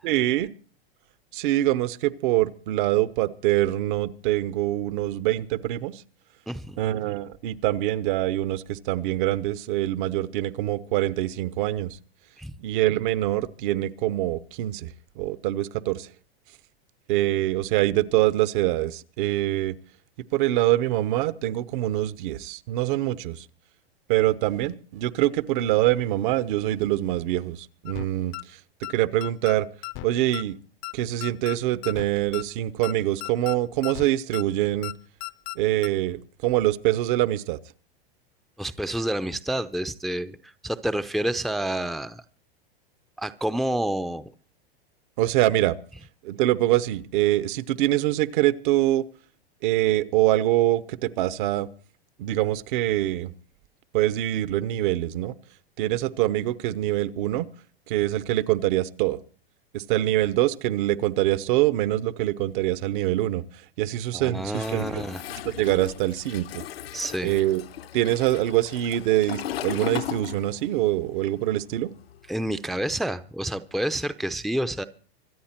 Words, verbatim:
Sí, sí, digamos que por lado paterno tengo unos veinte primos. Ujú. Ah, y también ya hay unos que están bien grandes. El mayor tiene como cuarenta y cinco años y el menor tiene como quince o tal vez catorce. Eh, o sea, hay de todas las edades. Eh, y por el lado de mi mamá tengo como unos diez. No son muchos, pero también yo creo que por el lado de mi mamá yo soy de los más viejos. Mm, te quería preguntar, oye, ¿y qué se siente eso de tener cinco amigos? ¿Cómo, cómo se distribuyen eh, como los pesos de la amistad? Los pesos de la amistad, este, o sea, ¿te refieres a, a cómo? O sea, mira, te lo pongo así. Eh, si tú tienes un secreto eh, o algo que te pasa, digamos que puedes dividirlo en niveles, ¿no? Tienes a tu amigo que es nivel uno, que es el que le contarías todo. Está el nivel dos, que le contarías todo, menos lo que le contarías al nivel uno. Y así suce- sucesivamente Ah, hasta llegar hasta el cinco. sí. Eh, ¿tienes a- algo así de dis- alguna distribución así o, o algo por el estilo? En mi cabeza, o sea, puede ser que sí, o sea.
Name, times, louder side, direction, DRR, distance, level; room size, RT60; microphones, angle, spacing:
voice 1, 0.0-0.5 1.3-6.0 6.8-12.0 12.6-16.1 17.1-19.8 20.3-23.4 24.1-28.6 28.9-29.7 30.0-30.6 30.9-34.9 35.5-37.6 45.2-45.7 46.2-49.0 49.6-51.7 52.2-53.3 53.9-55.3 55.8-57.5 57.9-59.2 59.7-63.4 63.8-65.0 65.4-66.6 67.2-67.6 67.9-71.9, right 15 dB, 60° right, 16 dB, 1.1 m, -24 dB
voice 2, 6.5-6.8 12.4-12.5 38.6-42.2 43.2-44.3 64.1-65.2 66.9-67.4 72.3-74.8, right 1 dB, ahead, 11 dB, 0.6 m, -29 dB
sound 1, 27.9-28.1 28.3-28.4 28.8-28.9 29.2-29.5 29.8-30.1 30.3-30.4 30.8-30.9 31.2-31.6 31.8-32.1 32.3-32.4 32.8-32.9 33.2-33.6 33.8-34.1 34.3-34.4 34.8-34.9 35.2-35.6 35.8-35.9, left 22 dB, 40° left, 0.7 m, -35 dB
Toilet flush, 64.5-70.9 71.2-72.8, left 11 dB, 85° left, 1.2 m, -37 dB
25.0 x 8.6 x 4.4 m, 0.43 s
hypercardioid pair, 120°, 29 cm